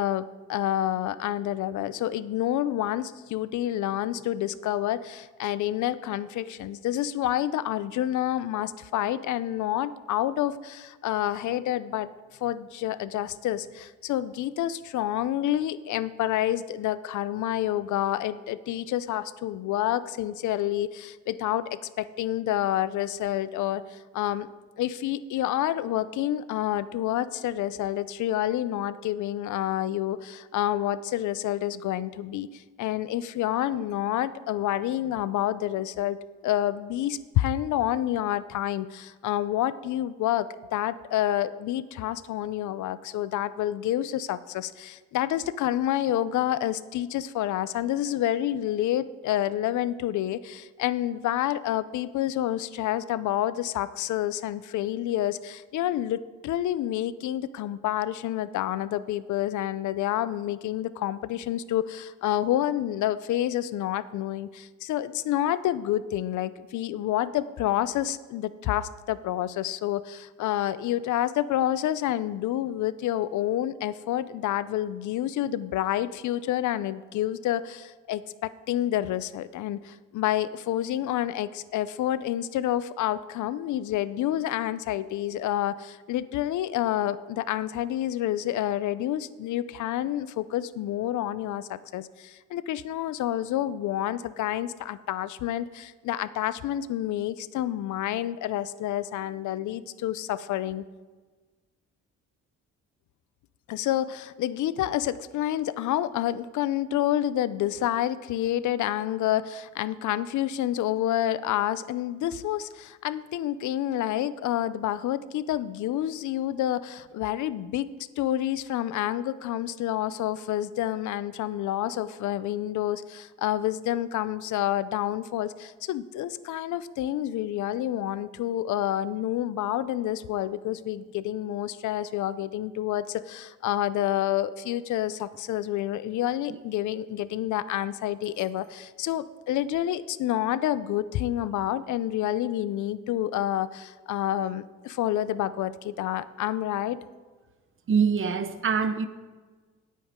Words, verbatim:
uh, uh, another level. So ignore one's duty learns to discover and inner contradictions. This is why the Arjuna must fight, and not out of uh, hatred but for ju- justice. So Gita strongly emphasized the karma yoga. It, it teaches us to work sincerely without expecting the result, or um, if we you are working uh, towards the result, it's really not giving uh, you uh, what the result is going to be. And if you are not uh, worrying about the result, uh, be spend on your time, uh, what you work, that uh, be trust on your work, so that will give you success. That is the karma yoga is teaches for us, and this is very late uh, relevant today, and where uh, people are stressed about the success and failures. They are literally making the comparison with another people's, and they are making the competitions to uh, who on the face is not knowing. So it's not a good thing. Like we what the process, the trust the process. So uh, you trust the process and do with your own effort, that will gives you the bright future, and it gives the expecting the result. And by forcing on ex- effort instead of outcome, we reduce anxieties. Uh, literally, uh, the anxiety is res- uh, reduced. You can focus more on your success. And the Krishna is also warns against attachment. The attachments makes the mind restless and uh, leads to suffering. So the Gita is explains how uncontrolled the desire created anger and confusions over us, and this was, I'm thinking, like uh, the Bhagavad Gita gives you the very big stories. From anger comes loss of wisdom, and from loss of uh, windows, uh, wisdom comes uh, downfalls. So this kind of things we really want to uh, know about in this world, because we getting more stress, we are getting towards uh, the future success, we're really giving getting the anxiety ever. So literally it's not a good thing about, and really we need to uh, um, follow the Bhagavad Gita. I'm right. Yes, and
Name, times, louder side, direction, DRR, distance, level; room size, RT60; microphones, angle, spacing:
voice 1, 0.0-12.1 12.4-24.5 24.8-36.2 36.4-100.8 103.7-147.0, left 12 dB, 75° left, 16 dB, 0.6 m, -28 dB
voice 2, 147.9-149.1, right 6 dB, 45° right, 11 dB, 0.9 m, -24 dB
17.5 x 8.5 x 3.7 m, 1.4 s
cardioid pair, 90°, 30 cm